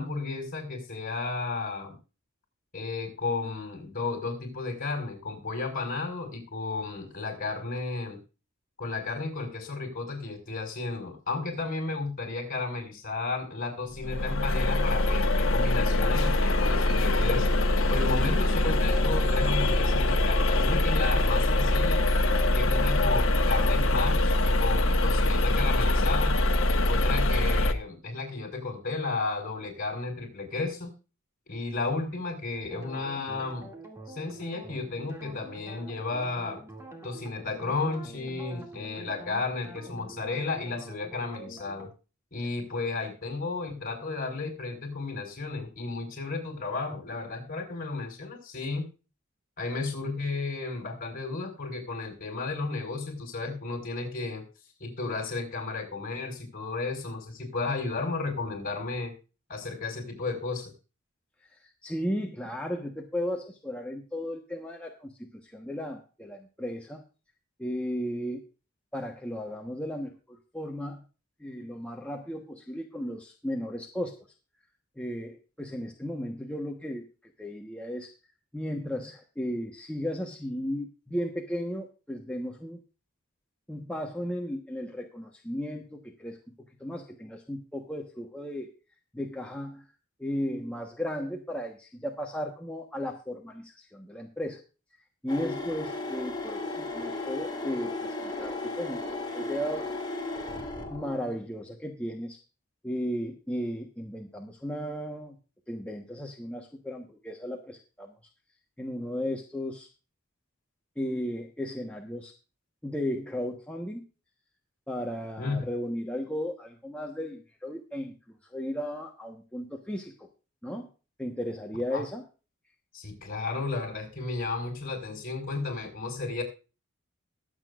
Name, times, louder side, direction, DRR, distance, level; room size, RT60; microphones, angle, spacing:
voice 1, 0.0-2.0 2.7-8.2 8.8-17.5 17.9-22.0 22.5-26.4 26.9-30.9 31.5-33.7 34.1-36.6 37.0-41.9 42.3-48.9 49.6-54.4 54.8-59.1 59.5-60.7 115.4-115.6 121.9-122.0 122.9-126.4, left 3 dB, 45° left, 2 dB, 5.1 m, -33 dB
sound 1, 14.0-27.7, left 1 dB, 70° left, 1.3 m, -24 dB
sound 2, 32.7-41.9, right 2 dB, 15° right, 2.4 m, -45 dB
voice 2, 61.5-67.0 67.6-68.4 68.9-71.0 71.4-74.3 75.0-78.1 78.5-82.8 83.7-86.4 86.8-88.7 89.1-89.9 90.2-94.6 95.2-99.9 100.9-102.4 102.8-105.4 105.7-108.1 108.8-109.9 111.0-112.3 112.8-114.0 114.9-120.3 120.6-120.9 121.2-122.2, equal, 5° left, 0 dB, 1.2 m, -35 dB
sound 3, 95.3-101.2, left 2 dB, 20° left, 2.7 m, -35 dB
21.5 x 8.3 x 2.5 m, 0.32 s
head